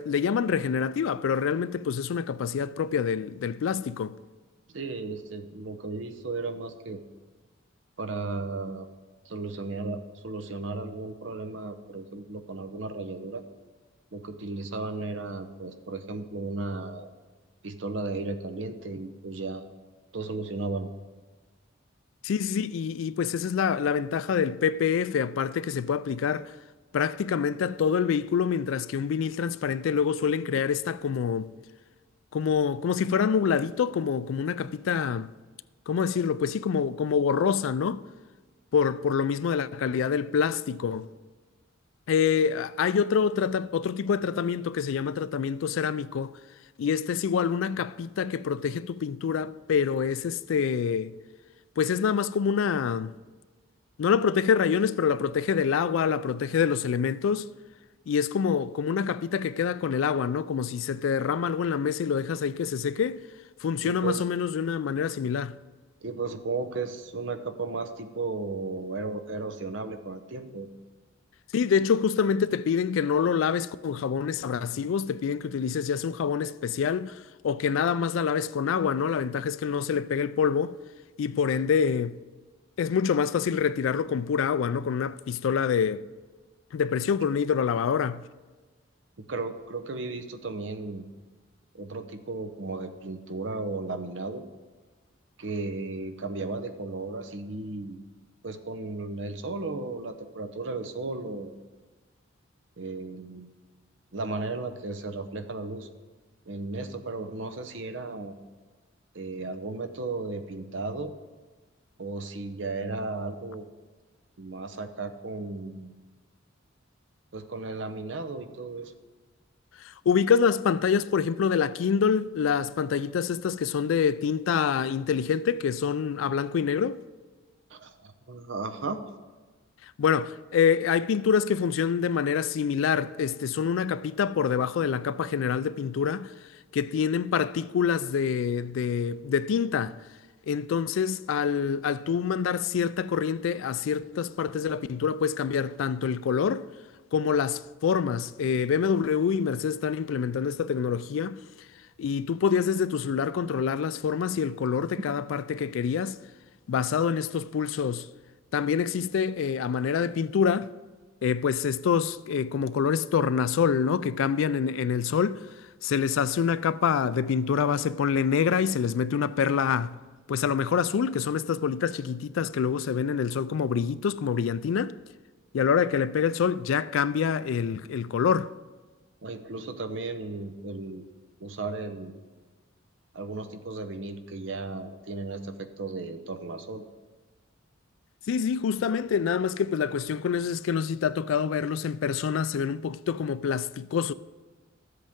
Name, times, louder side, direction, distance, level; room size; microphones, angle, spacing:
voice 1, 0.0-4.2 22.2-26.5 26.9-31.5 32.3-35.3 35.9-38.0 38.7-41.1 42.1-46.3 46.8-51.1 51.8-53.1 54.0-57.5 58.1-63.2 63.6-65.6 71.5-80.7 81.2-82.2 82.8-86.0 86.7-88.2 119.8-127.0 130.0-136.3 136.7-140.0 140.5-146.7 147.1-151.4 152.0-156.2 156.7-158.1 158.5-160.7 161.2-165.4 165.8-170.0 170.3-174.9 175.5-178.5 188.3-194.1, left 7 dB, 80° left, 0.3 m, -26 dB
voice 2, 4.7-7.0 8.0-8.9 9.3-13.4 14.1-17.1 17.6-19.6 20.1-20.9 63.8-64.2 66.0-70.7 89.2-91.1 91.7-94.4 95.4-98.1 98.4-101.5 102.8-103.5 104.1-105.9 106.5-108.3 109.1-111.1 112.0-113.6 114.4-116.0 117.3-118.9 127.7-129.0 179.2-181.0 181.4-182.2 183.1-186.8, right 3 dB, 70° right, 0.7 m, -35 dB
13.5 x 7.7 x 3.6 m
head